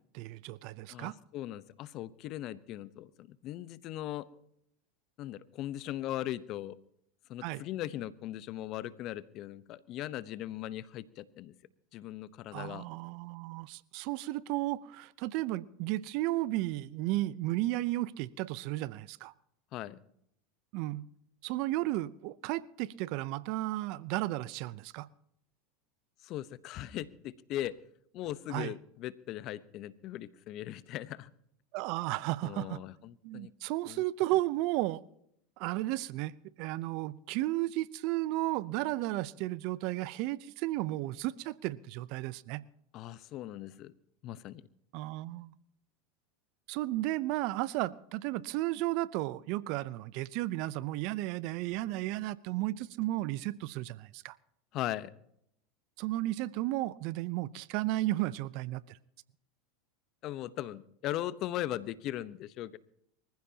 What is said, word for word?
っていう状態ですああ、か？そうなんですよ。朝起きれないっていうのと、その前日の、なんだろう、コンディションが悪いと、そのはい。次の日のコンディションも悪くなるっていうなんか嫌なジレンマに入っちゃってんですよ、自分の体が。ああ、そそうすると、例えば月曜日に無理やり起きて行ったとするじゃないですか。はい。うん。その夜、お帰ってきてからまたダラダラしちゃうんですか？そうですね、帰ってきて、もうすはい。ぐベッドに入ってネットフリックス見るみたいな。もうああ。ほんとにそうすると、もう、あれですね、あの、休日のダラダラしてる状態が平日にももう移っちゃってるって状態ですね。ああ、そうなんです。まさに。ああ。そんで、まあ、朝、例えば通常だとよくあるのは、月曜日の朝もう嫌だ嫌だ嫌だ嫌だって思いつつもリセットするじゃないですか。はい。そのリセットも全然もう効かないような状態になってるんですね。あ、もう多分やろうと思えばできるんでしょうけ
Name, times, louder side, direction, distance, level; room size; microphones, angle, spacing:
voice 1, 0.1-1.2 7.4-7.6 12.5-19.3 20.7-21.1 21.4-25.1 28.5-28.7 31.7-32.8 33.2-35.0 35.6-36.3 36.6-42.6 44.9-45.5 46.7-54.4 56.0-59.0, right 17 dB, 60° right, 0.7 m, -34 dB
voice 2, 0.9-4.3 5.2-6.8 7.3-11.5 11.9-12.8 19.7-20.0 26.2-27.8 28.1-31.3 32.4-33.5 33.9-34.0 42.9-43.9 44.2-44.6 54.7-55.1 60.2-62.8, left 13 dB, 50° left, 0.9 m, -39 dB
24.0 x 15.5 x 2.9 m
hypercardioid pair, 95°, 0 cm